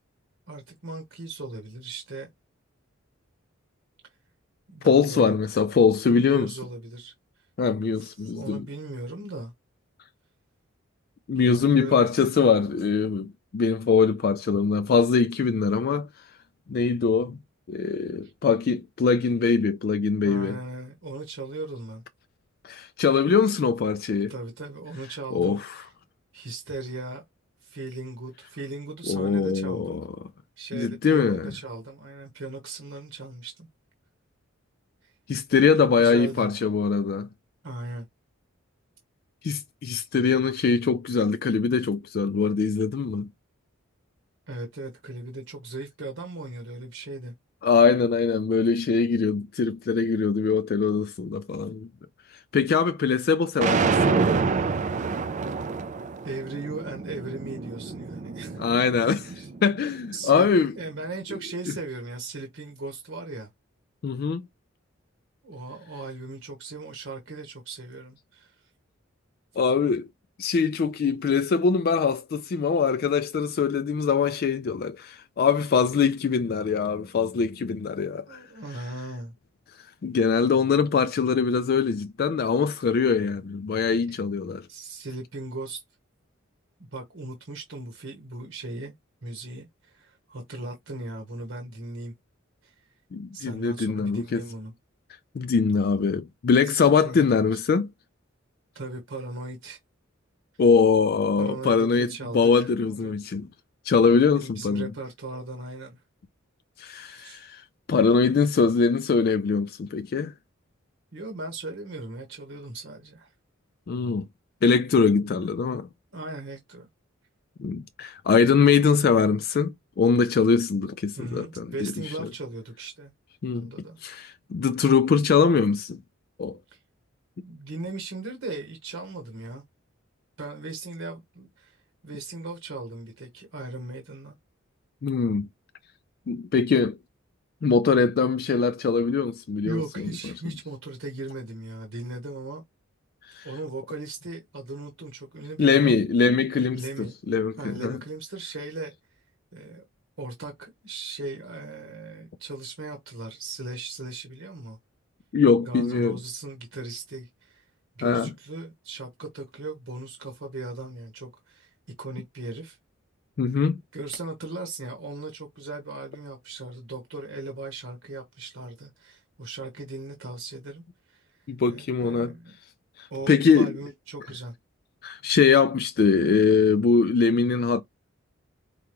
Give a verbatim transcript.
Artık Monkeys olabilir. İşte Pulse var böyle mesela. Pulse'u biliyor Muse musun? olabilir. Ha Muse. Onu Muse'un bilmiyorum da. Yani Muse'un bir böyle parçası var. Ee, benim favori parçalarımdan. Fazla iki binler ama neydi o? Ee, Plugin, Plugin Baby. Plugin Baby. aynen, onu çalıyorum ben. Çalabiliyor musun o parçayı? Tabii tabii onu çaldım. Of. Hysteria, Feeling Good. Feeling Good'u sahnede çaldım. Oo. Şeyde Ciddi mi? piyanoda çaldım. Aynen piyano kısımlarını çalmıştım. Histeria da bayağı iyi Güzeldi. parça bu arada. Aynen. His, Histeria'nın şeyi çok güzeldi. Klibi de çok güzel. Bu arada izledin mi? Evet evet klibi de çok zayıf bir adam mı oynuyordu öyle bir şeydi. Aynen aynen böyle şeye giriyordu. Triplere giriyordu bir otel odasında falan. Peki abi Placebo sever misin? Every You and Every Me diyorsun yani. Aynen. Sleep, Abi e, ben en çok şeyi seviyorum ya. Sleeping Ghost var ya. hı hı. O, o albümü çok seviyorum. O şarkıyı da çok seviyorum. Abi şey çok iyi. Placebo'nun ben hastasıyım ama arkadaşlara söylediğim zaman şey diyorlar. Abi fazla iki binler ya abi fazla iki binler ya. Aa, Genelde onların parçaları biraz öyle cidden de ama sarıyor yani. Bayağı iyi çalıyorlar. Sleeping Ghost. Bak unutmuştum bu fi bu şeyi, müziği. Hatırlattın ya. Bunu ben dinleyeyim. Senden Dinle sonra bir dinle bu dinleyeyim kez. bunu. Dinle abi. Black Sabbath Sleeping dinler Ghost. misin? Tabii Paranoid. O Paranoid'i de Paranoid çaldık. babadır bizim için. Çalabiliyor musun Bizim Paranoid? repertuardan aynen. Paranoid'in sözlerini söyleyebiliyor musun peki? Yo ben söylemiyorum ya. Çalıyordum sadece. Hmm. Elektro gitarla değil mi? Aynen Hector. Hmm. Iron Maiden sever misin? Onu da çalıyorsundur Hı kesin hı. zaten diye Wasting Love düşünüyorum. çalıyorduk işte. Hmm. Onda da. The Trooper çalamıyor musun? O. Dinlemişimdir de hiç çalmadım ya. Ben Wasting Love, Wasting Love çaldım bir tek Iron Maiden'dan. Hmm. Peki Motorhead'den bir şeyler çalabiliyor musun? Biliyor Yok musun onu hiç parçanı? hiç Motorhead'e girmedim ya. Dinledim ama onun vokalisti adını unuttum. Çok ünlü bir adam. Lemmy, Lemmy Kilmister. Lemmy. Lemmy Ha, Lemmy Kilmister. Kilmister şeyle e, ortak şey e, çalışma yaptılar. Slash Slash'ı biliyor musun? Yok Guns N' bilmiyorum. Roses'ın gitaristi. Ha. Gözlüklü şapka takıyor. Bonus kafa bir adam yani. Çok ikonik bir herif. Hı hı. Görsen hatırlarsın ya. Onunla çok güzel bir albüm yapmışlardı. Doktor Elebay şarkı yapmışlardı. O şarkıyı dinle tavsiye ederim. Bir Ee, bakayım ona. o Peki albüm çok güzel. şey yapmıştı. E, bu Lemmy'nin hat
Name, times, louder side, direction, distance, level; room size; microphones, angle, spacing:
voice 1, 0.5-2.3 4.7-5.4 6.1-7.1 7.9-9.5 11.3-12.1 18.2-18.3 20.2-22.0 24.3-25.6 26.3-27.2 27.6-30.0 30.6-33.7 35.0-35.1 36.0-36.5 37.6-38.1 44.5-47.3 56.2-58.8 59.3-59.5 60.1-60.5 60.8-63.5 65.4-68.5 78.3-79.3 84.7-85.8 86.9-88.9 89.2-92.1 92.6-92.8 93.3-94.7 96.6-97.6 98.7-99.8 101.4-103.2 104.0-106.0 107.0-107.4 111.1-113.3 116.1-116.9 121.2-123.1 123.5-124.0 126.7-126.8 127.4-129.6 130.4-131.8 132.0-134.4 139.6-142.6 143.4-146.0 146.7-147.1 147.6-148.9 149.5-149.8 150.2-154.8 155.6-157.6 158.0-161.7 162.0-162.8 163.9-170.8 171.1-171.3 171.7-172.6 173.1-174.5, right 2 dB, 65° right, 1.0 m, -37 dB
voice 2, 4.8-6.5 7.6-8.7 11.3-16.1 16.7-17.4 17.7-20.6 22.6-24.3 25.3-25.7 29.1-30.1 30.7-31.5 35.3-37.3 39.4-43.3 47.6-51.9 52.5-54.2 58.6-59.3 59.6-60.7 64.0-64.5 69.6-70.1 70.4-78.4 80.0-84.7 93.1-94.4 95.4-97.9 100.6-103.5 103.9-104.9 106.8-107.6 107.9-110.3 113.9-114.3 114.6-115.9 117.6-121.9 123.4-123.7 124.0-126.0 126.4-126.6 135.0-135.5 136.3-137.0 137.6-140.1 143.3-143.5 145.6-148.0 155.3-156.2 158.0-158.3 163.4-163.8 171.5-172.3 173.0-173.7 175.0-177.8, left 5 dB, 45° left, 0.3 m, -22 dB
sound 1, 53.6-59.8, right 4 dB, 35° right, 0.3 m, -27 dB
4.9 x 2.2 x 2.9 m
head